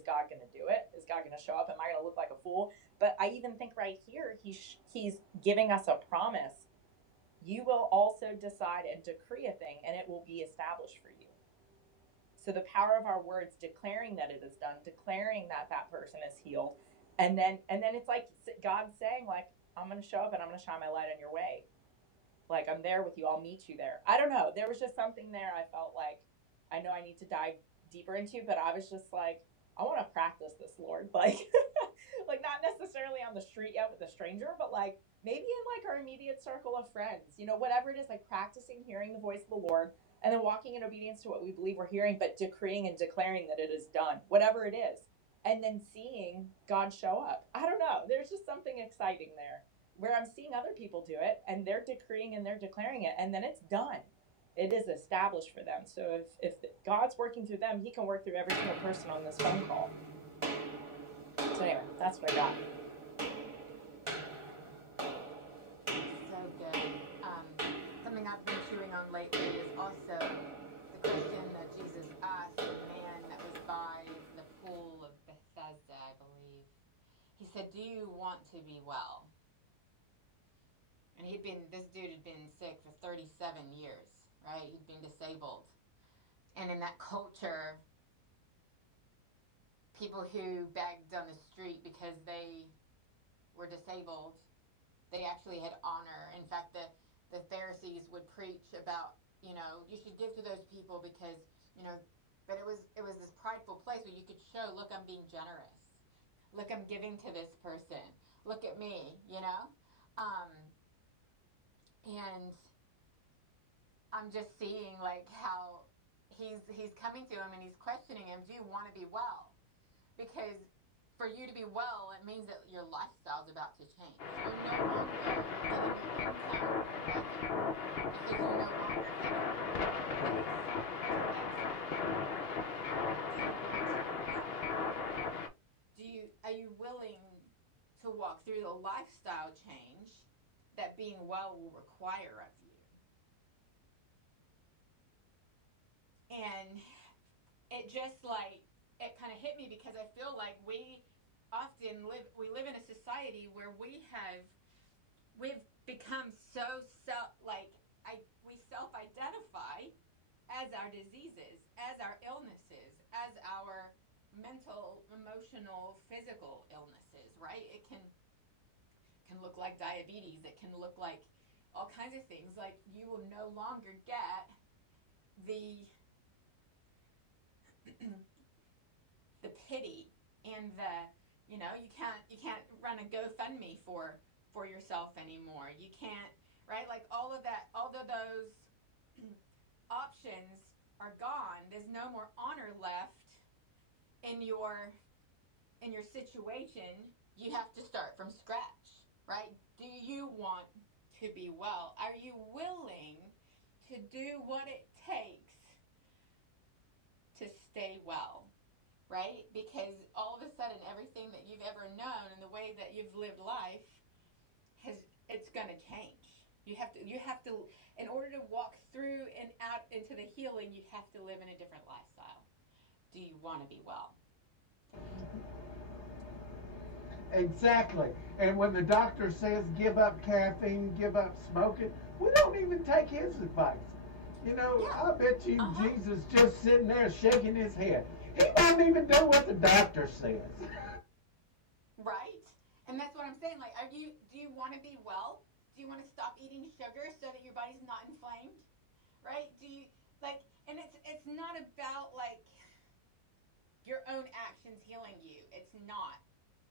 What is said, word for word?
God going to do it? Is God going to show up? Am I going to look like a fool? But I even think right here, he's, he's giving us a promise. You will also decide and decree a thing, and it will be established for you. So the power of our words, declaring that it is done, declaring that that person is healed. And then, and then it's like God saying, like, I'm going to show up and I'm going to shine my light on your way. Like, I'm there with you. I'll meet you there. I don't know. There was just something there I felt like I know I need to dive deeper into, but I was just like, I want to practice this, Lord. Like, like not necessarily on the street yet with a stranger, but like maybe in like our immediate circle of friends, you know, whatever it is, like practicing hearing the voice of the Lord and then walking in obedience to what we believe we're hearing, but decreeing and declaring that it is done, whatever it is. And then seeing God show up. I don't know. There's just something exciting there where I'm seeing other people do it and they're decreeing and they're declaring it. And then it's done. It is established for them. So if, if God's working through them, he can work through every single person on this phone call. So anyway, that's what I got. So good. Um, something I've been chewing on lately is also the question that Jesus asked the man that was by the pool of Bethesda, I believe. He said, do you want to be well? And he'd been, this dude had been sick for thirty-seven years, right? He'd been disabled. And in that culture, people who begged on the street because they were disabled, they actually had honor. In fact, the, the Pharisees would preach about, you know, you should give to those people because, you know, but it was it was this prideful place where you could show, look, I'm being generous. Look, I'm giving to this person. Look at me, you know? Um, and I'm just seeing like how he's he's coming to him and he's questioning him, do you want to be well? Because for you to be well, it means that your lifestyle's about to change. You're no longer getting your income because you're no longer getting Do you are you willing to walk through the lifestyle change that being well will require of you? And it just like, it kind of hit me because I feel like we often live, we live in a society where we have, we've become so self, like, I, we self-identify as our diseases, as our illnesses, as our mental, emotional, physical illnesses, right? It can, can look like diabetes. It can look like all kinds of things. Like you will no longer get the the pity and the, you know, you can't you can't run a GoFundMe for for yourself anymore. You can't, right? Like all of that, all of those options are gone. There's no more honor left in your in your situation. You have to start from scratch, right? Do you want to be well? Are you willing to do what it takes to stay well, right? Because all of a sudden, everything that you've ever known and the way that you've lived life has, it's going to change. You have to, you have to, in order to walk through and out into the healing, you have to live in a different lifestyle. Do you want to be well? Exactly. And when the doctor says give up caffeine, give up smoking, we don't even take his advice. You know, yeah. I bet you uh-huh. Jesus just sitting there shaking his head. He won't even do what the doctor says. Right? And that's what I'm saying. Like, are you? Do you want to be well? Do you want to stop eating sugar so that your body's not inflamed? Right? Do you, like, and it's it's not about, like, your own actions healing you. It's not.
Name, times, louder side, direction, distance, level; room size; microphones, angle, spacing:
voice 1, 0.0-6.5 7.4-11.3 12.4-16.8 17.2-19.4 19.8-21.6 22.5-26.1 26.7-27.6 27.9-29.4 29.8-34.9 35.2-39.9 40.2-45.0 45.4-49.6 50.0-54.0 54.6-59.9 61.5-62.5, right 6 dB, 90° right, 1.3 m, -35 dB
sound 1, 58.5-74.8, right 3 dB, 25° right, 0.8 m, -41 dB
voice 2, 66.3-67.6 68.0-70.4 70.9-76.7 77.4-79.3 81.1-84.1 84.4-85.6 86.5-87.8 89.9-92.7 93.5-94.4 95.1-96.9 97.3-99.1 99.4-101.4 101.8-102.0 102.5-105.8 106.5-110.7 112.0-112.7 114.1-115.8 116.3-119.5 120.2-120.7 121.2-127.6 128.1-130.5 131.1-131.8 133.3-134.6 136.0-137.5 138.0-140.2 140.8-142.7 146.3-147.1 147.7-148.6 149.0-151.0 151.5-154.8 155.3-157.7 158.0-159.9 160.5-163.9 164.3-168.1 169.3-171.2 171.7-174.4 175.4-176.0 177.8-178.2 179.4-180.1 180.4-181.1 181.5-184.2 184.5-186.3 186.7-188.5 189.1-189.4 189.9-190.6 191.0-193.4 194.2-195.0 195.8-200.7 201.1-205.8 207.3-208.5 209.1-214.0 214.8-222.4 222.7-224.1 225.0-225.2 234.8-235.0 235.6-235.9 242.0-242.5 242.9-245.4 245.7-248.6 249.2-249.9 250.2-252.8 253.8-256.2, right 3 dB, 50° right, 1.0 m, -45 dB
sound 2, 124.2-135.5, left 5 dB, 85° left, 0.5 m, -36 dB
voice 3, 224.9-241.0, left 2 dB, 45° left, 1.2 m, -29 dB
4.1 x 3.0 x 2.3 m
omnidirectional pair, 1.8 m